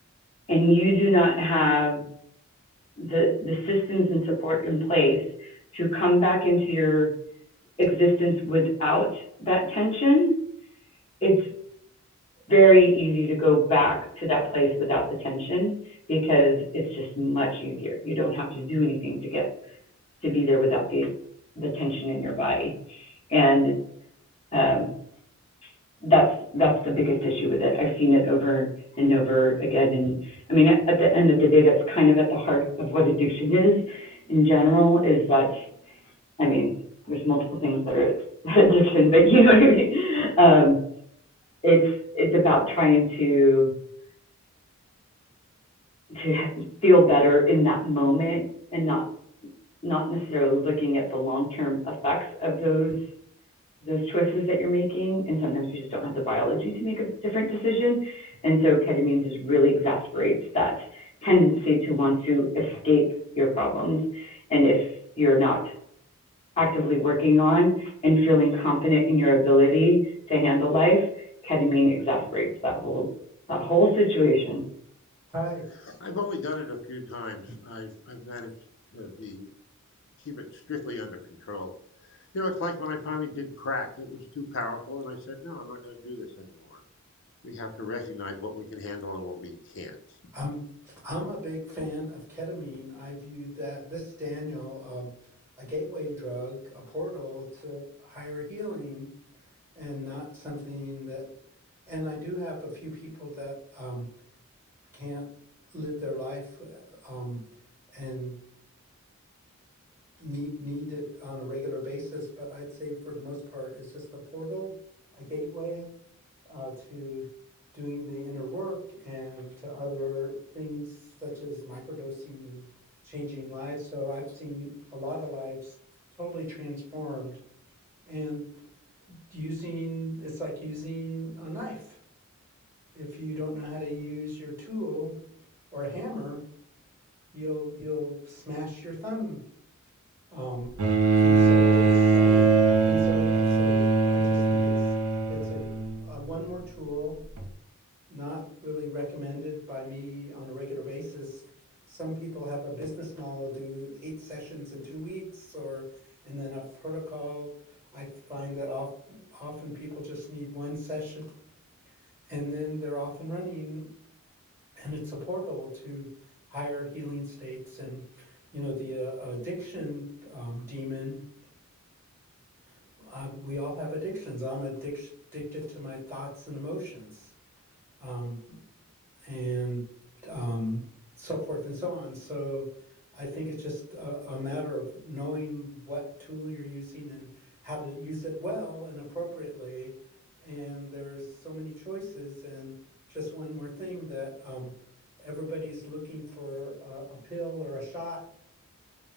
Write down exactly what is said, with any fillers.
and you do not have the, the systems and support in place to come back into your existence without that tension, it's very easy to go back to that place without the tension, because it's just much easier. You don't have to do anything to get to be there without the, the tension in your body. And um, that's that's the biggest issue with it. I've seen it over and over again. And I mean, at, at the end of the day, that's kind of at the heart of what addiction is in general, is that, I mean, there's multiple things that are addiction, but you know what I mean? Um, it's, it's about trying to, to feel better in that moment, and not, not necessarily looking at the long-term effects of those those choices that you're making, and sometimes you just don't have the biology to make a different decision. And so ketamine just really exasperates that tendency to want to escape your problems. And if you're not actively working on and feeling confident in your ability to handle life, ketamine exasperates that whole that whole situation. I've only done it a few times. I've, I've managed to be, keep it strictly under control. You know, it's like when I finally did crack, it was too powerful, and I said, no, I'm not going to do this anymore. We have to recognize what we can handle and what we can't. Um, I'm a big fan of ketamine. I view that this, Daniel, um, a gateway drug, a portal to higher healing, and not something that, and I do have a few people that um, can't live their life um, and need, need it on a regular basis, but I'd say for the most part it's just a portal, a gateway uh, to doing the inner work and to other things such as microdosing and changing lives. So I've seen a lot of lives totally transformed, and using, it's like using a knife. If you don't know how to use your tool or a hammer, you'll you'll smash your thumb. Um, and so it's, uh, and so it's, it's, it's a, a one more tool, not really recommended by me on a regular basis. Some people have a business model, do eight sessions in two weeks, or and then a protocol. I find that often people just need one session, and then they're off and running, and it's a portal to higher healing states. And you know, the uh, addiction um, demon, uh, we all have addictions. I'm addic addicted to my thoughts and emotions, um, and um, so forth and so on. So I think it's just a, a matter of knowing what tool you're using and how to use it well and appropriately. And there's so many choices. And just one more thing, that um, everybody's looking for a, a pill or a shot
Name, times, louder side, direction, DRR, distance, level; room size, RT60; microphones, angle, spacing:
voice 1, 0.5-2.0 3.0-5.2 5.7-7.1 7.8-10.3 11.2-11.5 12.5-15.7 16.1-19.5 20.2-21.1 21.6-22.7 23.3-23.8 24.5-24.9 26.0-28.7 29.0-30.2 30.5-35.6 36.4-36.7 37.1-38.1 38.4-40.8 41.6-43.7 46.1-46.5 46.8-48.4 48.7-49.0 49.8-53.0 53.8-60.7 61.2-63.0 63.4-64.9 65.2-65.7 66.6-70.0 70.3-71.0 71.4-73.0 73.5-74.6, equal, 25° left, -4 dB, 0.9 m, -21 dB
voice 2, 75.3-75.9 77.5-77.6 90.3-95.1 95.6-99.1 99.7-101.3 101.9-104.1 104.9-105.3 105.7-107.4 107.9-108.3 110.2-114.7 115.1-115.9 116.5-117.3 117.7-122.6 123.0-125.7 126.2-127.4 128.1-128.5 129.1-131.9 132.9-135.2 135.7-136.4 137.3-139.4 140.3-140.7 141.1-144.9 145.3-147.2 148.1-151.4 151.9-155.9 156.2-157.5 157.9-161.3 162.3-163.9 164.7-166.1 166.5-171.2 172.7-177.3 178.0-178.6 179.2-179.8 180.2-180.9 181.2-182.7 183.1-189.9 190.4-192.8 193.1-194.7 195.2-198.2, equal, 10° right, -5 dB, 1.2 m, -36 dB
voice 3, 76.0-78.5 78.9-79.5 80.2-81.2 81.5-81.7 82.3-86.8 87.4-90.0, left 3 dB, 55° left, 5 dB, 0.4 m, -35 dB
Bowed string instrument, 140.8-146.3 147.4-147.5, right 4 dB, 85° right, 0.4 m, -21 dB
2.4 x 2.0 x 3.1 m, 0.64 s
head